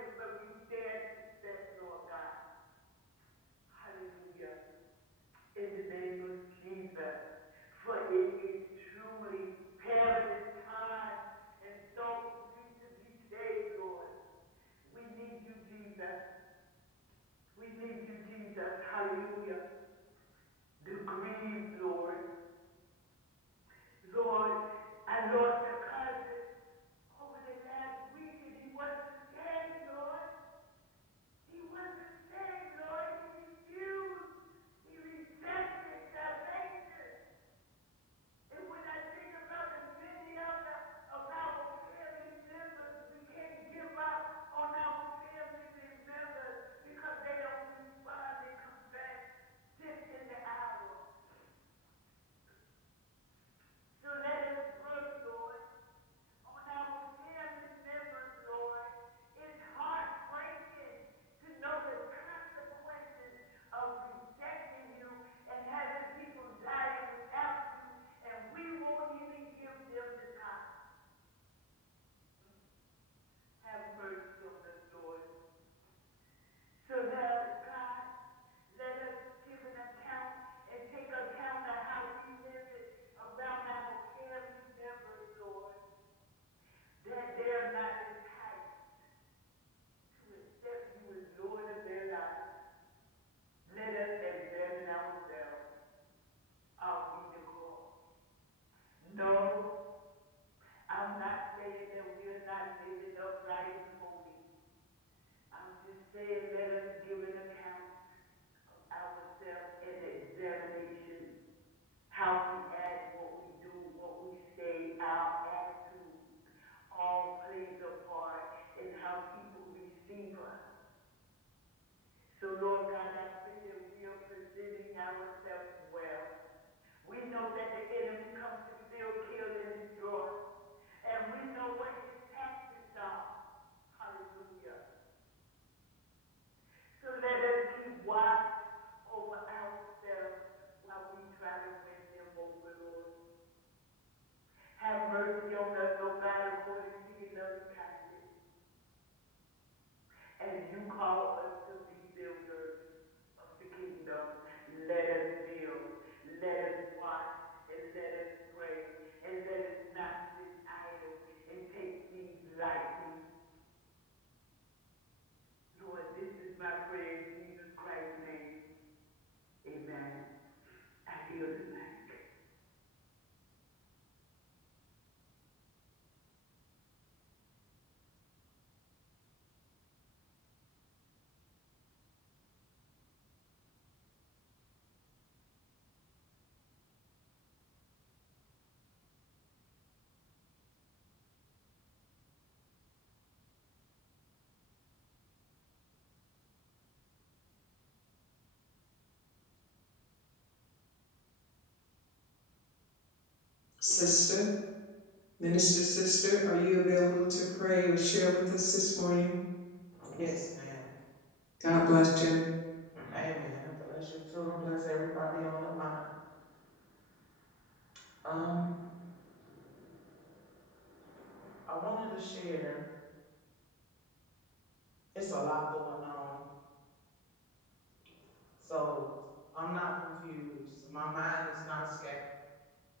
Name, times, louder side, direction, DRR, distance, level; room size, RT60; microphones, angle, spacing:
voice 1, 0.0-2.4 3.7-4.6 5.5-7.2 7.5-9.5 9.8-11.2 11.6-14.1 14.8-16.2 17.6-19.6 20.8-22.2 23.7-26.5 27.1-30.3 31.5-34.3 34.8-37.1 38.5-49.2 49.8-51.0 51.3-51.4 54.0-55.6 56.4-58.9 59.3-61.0 61.4-70.6 72.4-72.5 73.6-75.3 76.8-78.1 78.7-80.4 80.6-82.8 83.2-85.7 86.7-86.8 87.0-88.6 90.1-92.4 93.7-95.6 96.8-97.8 99.0-99.7 100.6-104.3 105.5-107.8 108.7-111.3 112.1-116.2 116.6-120.6 122.3-126.3 126.8-130.4 130.8-133.3 133.9-134.8 136.7-138.5 139.0-140.4 140.8-143.1 144.5-148.2 150.1-152.7 153.4-157.3 157.7-163.2 165.7-168.6 169.6-170.3 170.6-172.2, right 1 dB, 75° right, -3 dB, 0.7 m, -41 dB
voice 2, 203.8-204.5 205.4-209.3 211.6-212.4, left 2 dB, 30° left, -8 dB, 0.9 m, -28 dB
voice 3, 209.9-210.9 212.9-216.8 217.9-222.8 225.1-226.4 228.0-229.1 229.5-232.1, equal, 5° right, -11 dB, 1.1 m, -40 dB
3.7 x 3.0 x 2.2 m, 1.4 s
head